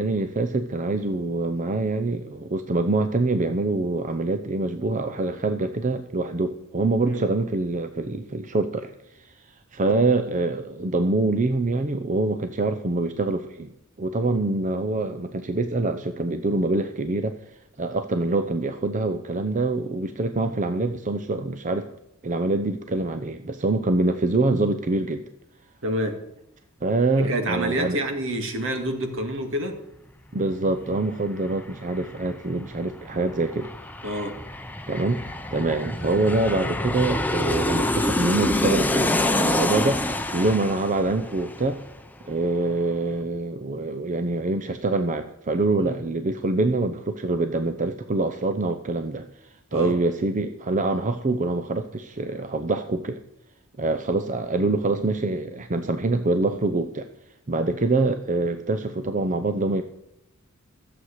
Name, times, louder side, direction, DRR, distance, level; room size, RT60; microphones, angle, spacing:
voice 1, 0.0-9.3 9.7-13.7 14.0-17.3 17.8-21.9 22.2-25.3 26.8-28.0 30.3-33.7 34.9-41.8 42.2-53.2 53.8-57.1 57.5-59.8, right 2 dB, 35° right, 8 dB, 0.7 m, -25 dB
voice 2, 25.8-26.2 27.2-29.8 34.0-34.4 45.8-46.0 49.7-50.0, right 1 dB, 65° right, 5 dB, 2.0 m, -28 dB
Aircraft, 30.7-30.8 31.1-42.4 42.7-42.8, left 1 dB, 10° left, 0.7 m, -27 dB
14.5 x 7.9 x 6.5 m, 0.81 s
head